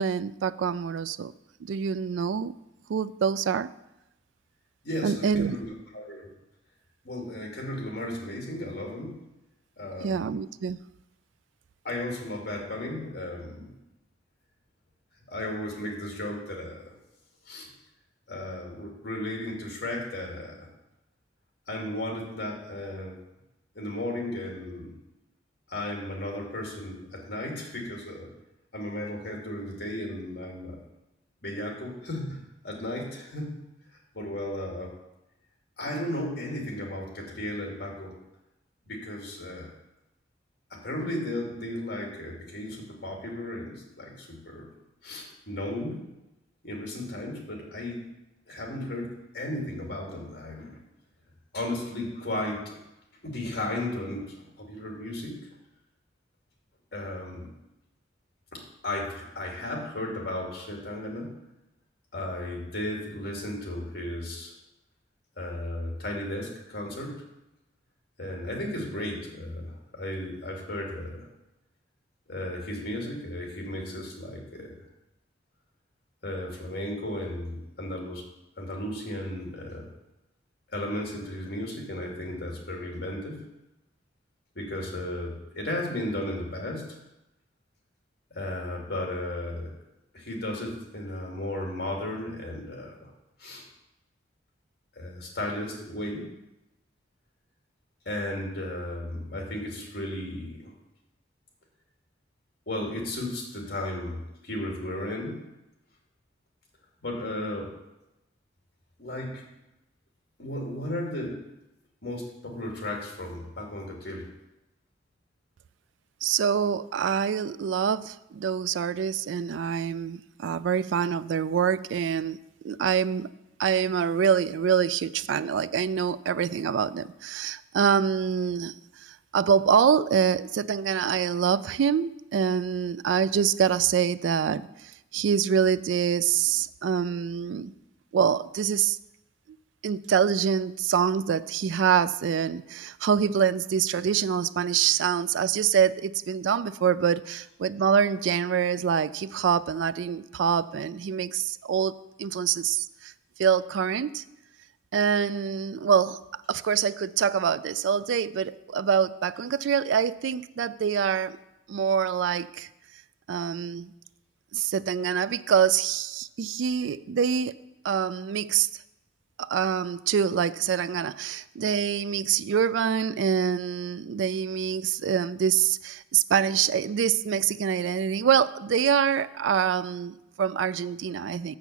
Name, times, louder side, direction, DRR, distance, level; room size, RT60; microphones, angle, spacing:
voice 1, 0.0-1.3 1.7-2.5 2.9-3.7 5.0-5.6 10.0-10.8 116.2-122.4 122.6-123.3 123.6-128.7 129.3-134.7 135.1-137.7 138.1-139.0 139.8-151.9 152.2-153.1 153.4-154.2 154.9-156.2 156.5-161.4 161.7-162.7 163.3-163.9 164.5-167.5 167.8-168.7 169.4-181.6, right 7 dB, 85° right, 17 dB, 0.3 m, -25 dB
voice 2, 4.8-6.3 7.0-9.2 9.8-10.3 11.8-13.7 15.3-16.9 17.4-17.7 18.3-20.7 21.7-23.2 23.7-24.9 25.7-28.3 28.7-30.8 31.4-33.6 34.1-34.9 35.8-38.1 38.9-39.7 40.7-44.7 45.0-46.0 46.6-48.1 48.5-50.8 51.5-52.8 53.2-55.4 56.9-57.5 58.5-61.3 62.1-64.5 65.4-67.2 68.2-71.3 72.3-74.8 76.2-78.2 78.6-79.9 80.7-83.5 84.5-87.0 88.3-89.7 90.1-93.1 93.4-93.6 94.9-96.3 98.0-100.7 102.7-105.4 107.0-107.7 109.0-109.4 110.4-111.4 112.0-114.3, left 1 dB, 60° left, 0 dB, 2.4 m, -35 dB
7.1 x 6.4 x 6.8 m, 0.93 s
head